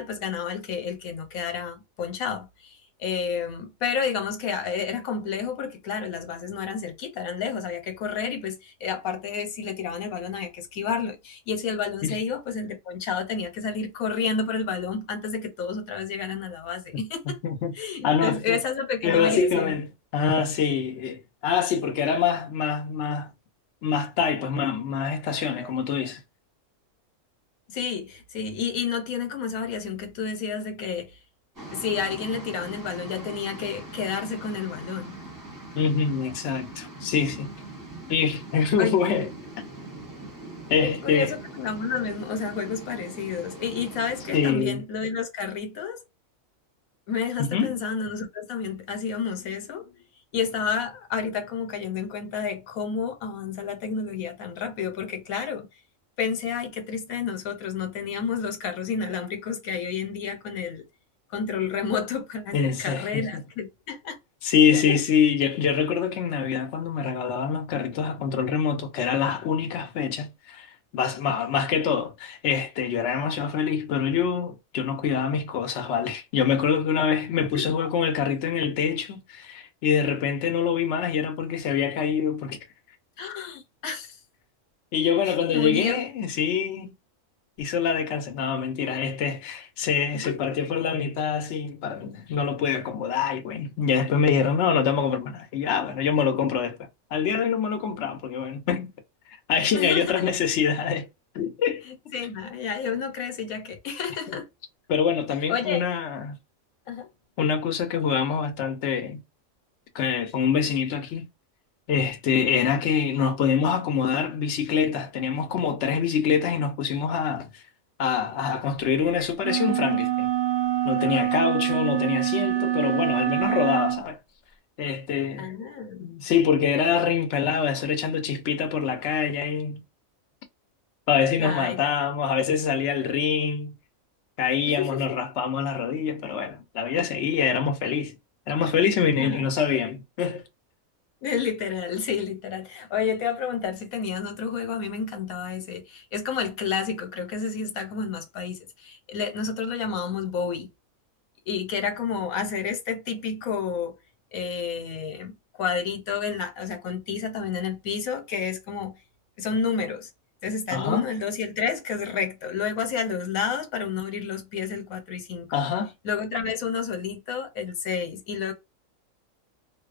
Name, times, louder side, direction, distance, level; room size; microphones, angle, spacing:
voice 1, 0.0-17.4 17.7-19.8 27.7-31.2 31.7-35.1 38.8-39.0 40.8-46.0 47.1-49.9 50.3-55.7 56.2-60.8 61.3-64.2 64.7-65.0 77.5-77.7 83.2-84.2 85.2-86.0 90.1-90.4 99.7-100.3 101.8-104.5 105.5-105.9 106.9-107.1 125.4-126.1 131.4-131.8 134.7-135.0 139.2-139.5 141.2-150.7 151.5-153.9 154.3-159.0 159.4-160.1 160.4-165.6 166.0-168.5, left 6 dB, 90° left, 1.2 m, -30 dB
voice 2, 17.4-17.7 18.0-18.6 19.0-19.9 20.1-23.3 23.8-26.2 35.8-37.5 38.1-39.3 40.7-41.4 44.3-44.8 47.4-47.7 62.5-63.1 63.3-63.4 64.4-70.7 70.9-82.6 84.9-86.9 87.6-98.9 99.5-101.1 101.3-101.8 104.9-106.4 107.4-109.2 109.9-111.2 111.9-117.6 118.0-120.3 120.8-124.2 124.8-125.5 126.0-129.8 131.1-133.7 134.4-138.1 138.5-140.4 160.7-161.1 165.5-165.9, left 7 dB, 65° left, 0.9 m, -25 dB
sound 1, 31.6-44.5, right 2 dB, 20° right, 0.7 m, -41 dB
sound 2, 119.4-124.0, right 13 dB, 60° right, 0.7 m, -25 dB
2.6 x 2.0 x 2.3 m
omnidirectional pair, 1.4 m